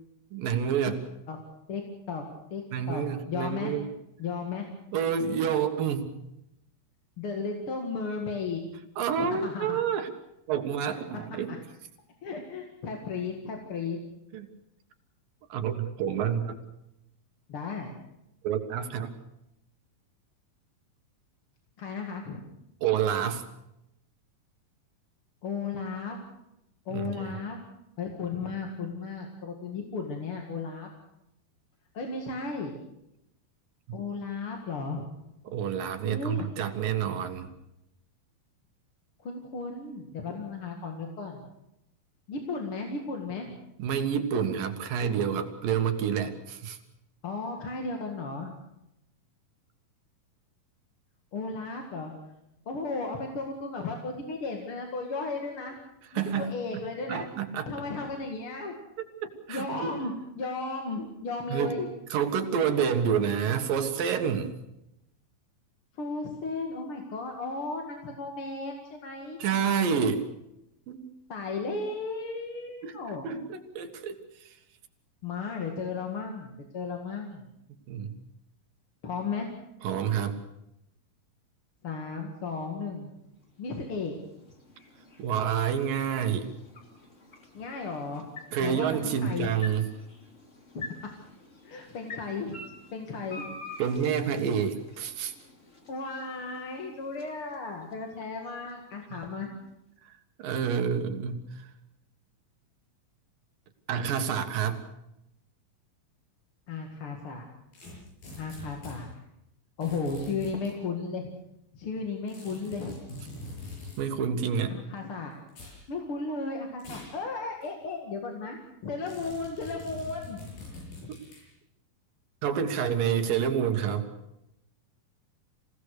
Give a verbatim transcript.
นางเงือกตอกติ๊กตอกติ๊กตอกยอมไหมยอมไหมเออยอม The Little Mermaid ตกมาแทบกรี๊ดแทบกรี๊ดเอาผมบ้างได้โอลาฟครับใครนะคะโอลาฟโอลาฟโอลาฟเฮ้ยคุ้นมากคุ้นมากตัวเป็นญี่ปุ่นอันเนี้ยโอลาฟเอ้ยไม่ใช่โอลาฟเหรอโอลาฟเนี่ยต้องรู้จักแน่นอนคุ้นคุ้นเดี๋ยวแป๊บนึงนะคะขอนึกก่อนญี่ปุ่นไหมญี่ปุ่นไหมไม่ญี่ปุ่นครับค่ายเดียวกับเรื่องเมื่อกี้แหละอ๋อค่ายเดียวกันเหรอโอลาฟเหรอโอ้โหเอาเป็นตัวตัวแบบว่าตัวที่ไม่เด่นเลยนะตัวย่อยด้วยนะตัวเอกเลยด้วยนะทำไมทำกันอย่างเงี้ยยอมยอมยอมเลยเขาก็ตัวเด่นอยู่นะโฟเซนโฟเซนโอ้ my god โอ้นางสโนว์แมนใช่ไหมใช่ตายแล้วมาเดี๋ยวเจอเรามั่งเดี๋ยวเจอเรามั่งพร้อมไหมพร้อมครับสามสองหนึ่งมิสเอกวายง่ายง่ายหรอเคยย่อนชินจังเป็นใครเป็นใครเป็นแม่พระเอกวายดูเรียเจอแท้มากอ่ะถามมาเอออาคาสะครับอาคาสะอาคาสะโอ้โหชื่อนี้ไม่คุ้นเลยชื่อนี้ไม่คุ้นเลยไม่คุ้นจริงอ่ะอาคาสะไม่คุ้นเลยอาคาสะเออเอ๊ะเอ๊ะเดี๋ยวก่อนนะเซเลอร์มูนเซเลอร์มูนเขาเป็นใครในเซเลอร์มูนครับ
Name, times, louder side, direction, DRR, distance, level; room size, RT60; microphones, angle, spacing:
voice 1, 0.3-1.0 2.7-3.9 4.9-6.1 9.0-10.1 10.5-11.5 14.3-14.5 15.5-16.6 18.4-19.1 22.8-23.4 26.9-27.3 33.9-34.0 35.4-37.5 43.8-46.8 56.1-57.7 59.5-60.0 61.5-61.8 62.1-64.5 69.4-70.3 70.9-71.1 72.8-72.9 73.2-74.1 77.9-78.1 79.8-80.4 85.2-86.5 88.5-89.9 93.8-95.3 99.1-99.2 100.4-101.7 103.9-104.8 114.0-114.8 122.4-124.1, right 7 dB, 70° right, 6 dB, 3.2 m, -28 dB
voice 2, 2.5-3.8 4.2-4.7 7.2-8.6 9.3-9.8 10.9-11.0 11.5-11.6 12.2-14.0 17.5-17.9 21.8-22.4 25.4-26.2 26.9-27.6 28.0-30.9 31.9-32.7 33.9-35.0 36.0-36.5 39.2-41.4 42.3-43.5 47.2-48.5 51.3-52.1 52.7-55.8 56.1-57.3 57.7-58.7 59.5-61.9 65.9-69.4 71.3-73.3 75.2-77.4 79.0-79.5 81.8-83.1 83.6-84.1 87.5-88.3 88.6-89.5 90.7-91.0 91.6-92.6 92.9-93.5 95.9-99.5 106.7-107.5 108.4-109.1 109.8-111.3 111.7-112.9 114.7-115.4 115.9-120.4 121.0-121.1, left 4 dB, 40° left, 2 dB, 2.5 m, -35 dB
sound 1, 83.2-99.4, left 3 dB, 25° left, 2.5 m, -48 dB
sound 2, 107.7-109.0 109.8-110.7 112.3-114.0 115.5-115.8 116.8-117.2 117.6-117.7 119.1-121.5, left 2 dB, 80° left, 8.8 m, -44 dB
27.0 x 17.0 x 6.7 m, 0.84 s
omnidirectional pair, 4.2 m